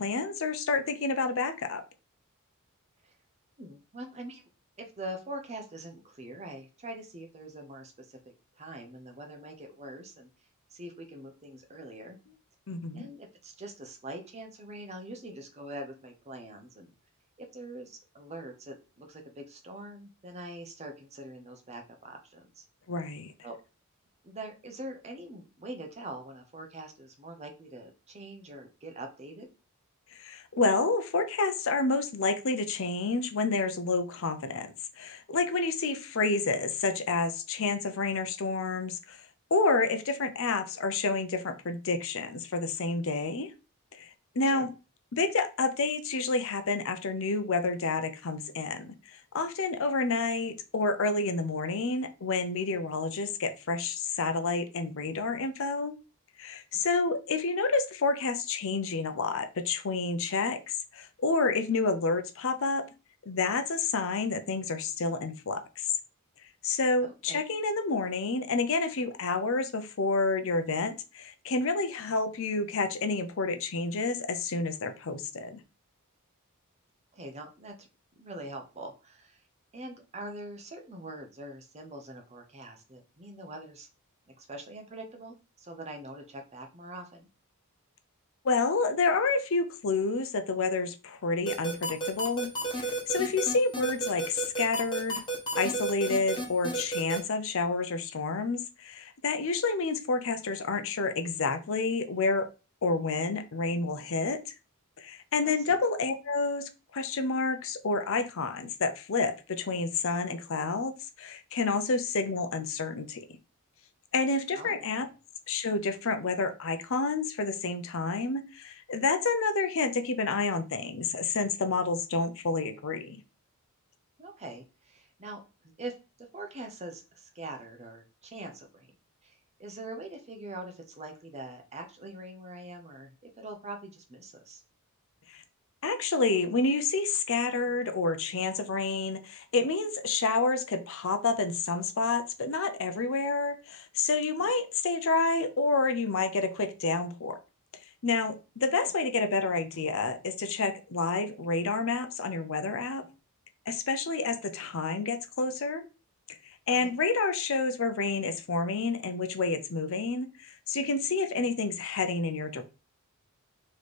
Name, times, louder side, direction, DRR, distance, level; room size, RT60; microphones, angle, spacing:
voice 1, 0.0-1.8 12.7-13.1 22.9-23.3 30.2-34.7 35.0-39.2 39.5-43.5 43.9-44.1 44.4-44.7 45.1-55.9 56.4-60.6 60.9-62.8 63.3-65.9 66.6-75.6 88.4-92.5 92.8-95.2 95.6-102.5 102.8-104.5 105.0-113.2 114.1-115.1 115.5-123.2 135.3-135.4 135.8-147.4 148.0-153.0 153.7-155.8 156.3-156.4 156.7-162.6, left 3 dB, 60° left, 9 dB, 0.6 m, -29 dB
voice 2, 3.6-4.5 4.8-8.2 8.6-10.3 10.7-12.2 12.9-16.9 17.4-22.6 23.4-23.6 24.2-29.5 44.4-44.7 67.0-67.4 77.1-77.9 78.1-79.4 79.7-83.9 84.4-87.3 105.4-105.8 114.6-114.8 124.2-128.9 129.2-134.6 148.7-148.9 156.8-156.9, right 1 dB, 30° right, 4 dB, 0.7 m, -43 dB
sound 1, 91.5-97.2, right 3 dB, 20° left, 1.2 m, -31 dB
3.3 x 3.1 x 4.1 m, 0.31 s
head